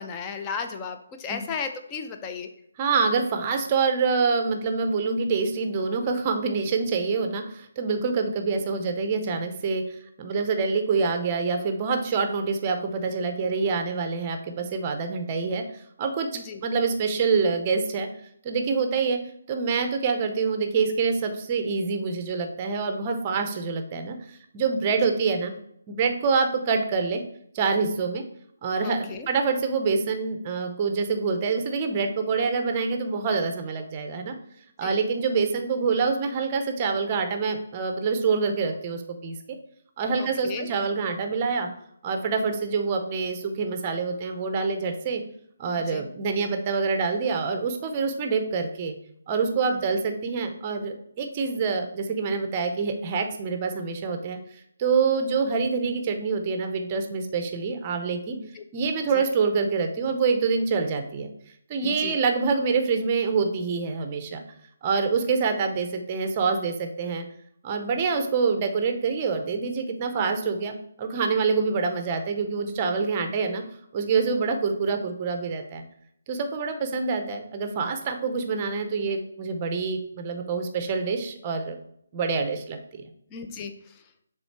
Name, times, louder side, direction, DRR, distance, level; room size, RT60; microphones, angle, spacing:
voice 1, 0.0-2.5 16.3-16.6 25.1-25.2 28.8-29.3 34.8-35.0 40.2-40.7 45.9-46.0 49.7-49.8 58.4-58.6 59.1-59.2 61.8-62.2 83.3-83.8, left 6 dB, 15° left, 6 dB, 0.5 m, -35 dB
voice 2, 2.8-16.3 16.6-18.1 18.4-19.2 19.5-25.5 25.9-27.2 27.5-28.2 28.6-34.3 34.8-39.4 40.0-41.7 42.0-45.2 45.6-49.0 49.3-58.4 58.7-61.3 61.7-64.4 64.8-67.3 67.6-73.6 73.9-75.8 76.3-81.8 82.1-83.0, right 5 dB, 20° right, 6 dB, 0.7 m, -26 dB
6.9 x 3.7 x 4.6 m, 0.71 s
hypercardioid pair, 170°, 0 cm